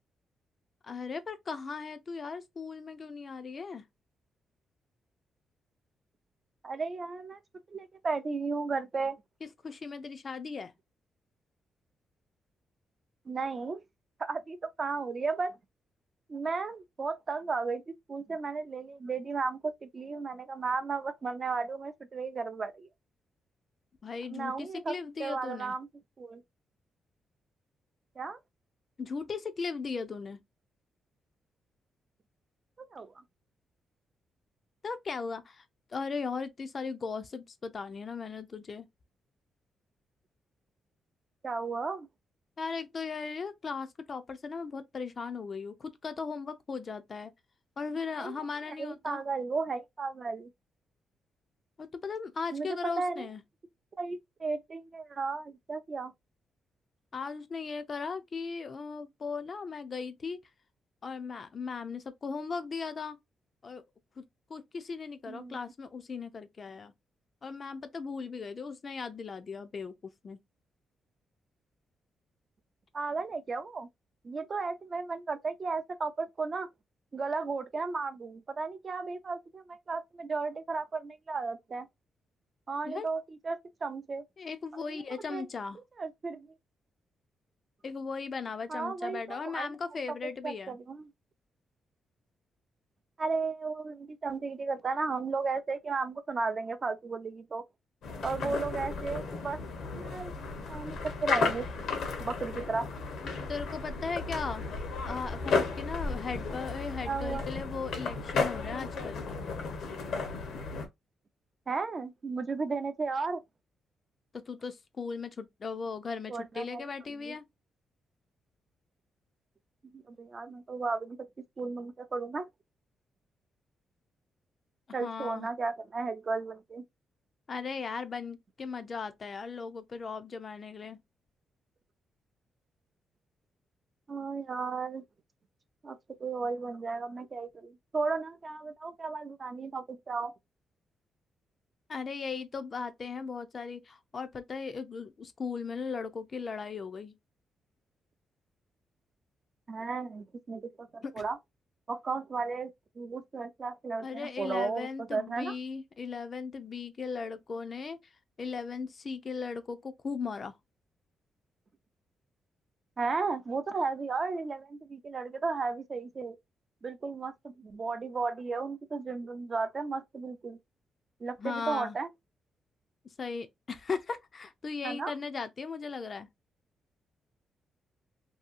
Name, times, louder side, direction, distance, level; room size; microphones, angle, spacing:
voice 1, 0.8-3.8 9.4-10.7 24.0-25.7 29.0-30.4 34.8-35.7 35.9-38.9 42.6-47.3 47.8-49.2 51.8-53.4 57.1-60.4 61.0-63.2 63.6-63.8 64.2-64.3 64.5-66.9 67.4-70.4 82.9-83.1 84.4-85.8 87.8-90.8 98.4-98.6 103.5-104.6 105.1-109.2 114.3-117.4 125.0-125.5 127.5-131.0 141.9-147.1 151.0-151.1 154.0-158.0 158.4-160.6 171.4-172.0 173.2-176.3, left 5 dB, 40° left, 0.4 m, -37 dB
voice 2, 6.6-7.4 7.7-9.2 13.3-13.8 14.2-15.6 16.3-17.8 18.1-22.9 24.3-24.9 25.2-25.9 26.2-26.4 28.2-28.4 32.8-33.2 41.4-42.1 48.2-48.3 48.8-50.5 52.5-53.3 54.0-56.1 65.3-65.6 72.9-73.9 74.2-76.7 77.1-81.9 82.7-84.2 84.7-85.0 85.3-85.5 86.0-86.5 88.7-89.7 90.4-91.1 93.2-97.6 98.2-99.6 99.9-100.3 100.7-101.0 101.2-101.7 102.2-102.9 107.0-107.4 111.7-113.4 116.3-116.8 117.2-117.4 119.9-121.2 121.6-122.5 124.9-126.8 134.1-135.0 135.8-140.3 149.7-151.4 151.9-152.7 153.0-155.6 163.0-166.4 166.8-170.6 171.2-172.1 174.8-175.1, right 4 dB, 35° right, 0.4 m, -34 dB
sound 1, 98.0-110.9, left 4 dB, 70° left, 0.8 m, -34 dB
2.7 x 2.6 x 2.4 m
cardioid pair, 130°, 0 cm